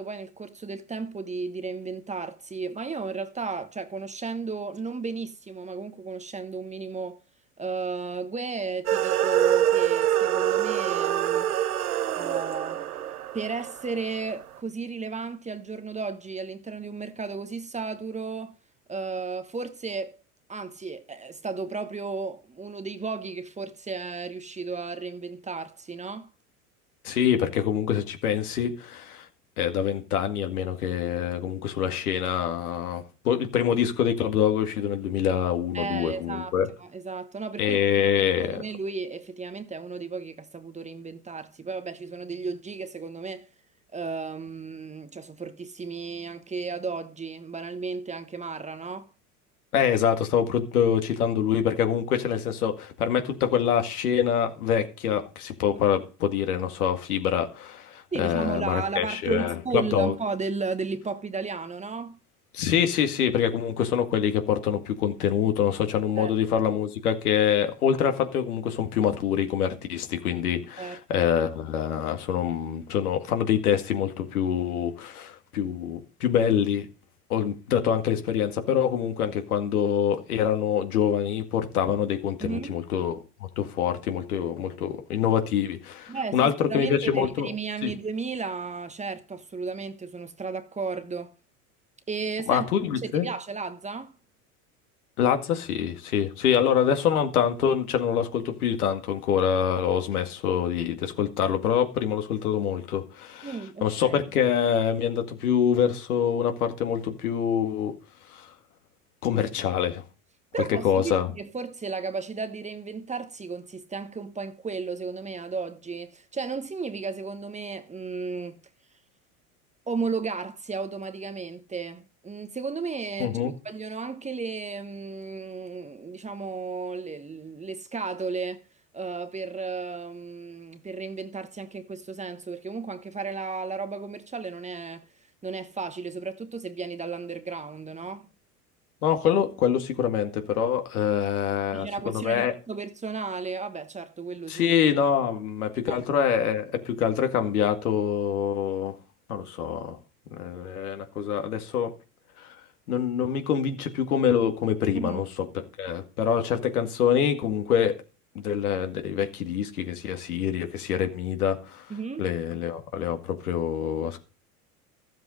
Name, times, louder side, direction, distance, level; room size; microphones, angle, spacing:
voice 1, 0.0-7.2 7.6-11.5 12.1-12.8 13.3-18.6 18.9-20.2 20.5-26.3 35.7-36.5 36.8-37.8 38.2-43.5 43.9-49.1 58.1-62.2 66.2-66.7 70.8-71.3 82.4-82.7 86.1-91.3 92.1-92.7 93.0-94.1 103.4-104.2 110.5-118.6 119.9-123.4 123.6-128.6 128.9-135.1 135.4-138.3 141.7-144.7 145.9-146.0 154.9-155.2 161.9-162.3, right 4 dB, 15° right, 1.1 m, -34 dB
sound 1, 8.9-14.3, right 11 dB, 85° right, 0.9 m, -25 dB
voice 2, 27.0-29.3 29.6-36.7 37.6-38.6 49.7-60.1 62.5-76.9 77.3-83.2 83.6-87.5 87.8-87.9 92.5-93.3 95.2-107.9 108.3-108.5 109.2-110.0 110.7-111.3 123.2-123.5 139.0-142.5 144.5-148.9 149.3-150.0 150.4-151.9 152.4-152.5 152.9-155.3 155.8-157.9 158.4-161.9 162.2-164.2, left 8 dB, 80° left, 2.1 m, -25 dB
13.5 x 7.5 x 5.1 m
hypercardioid pair, 90°, 44 cm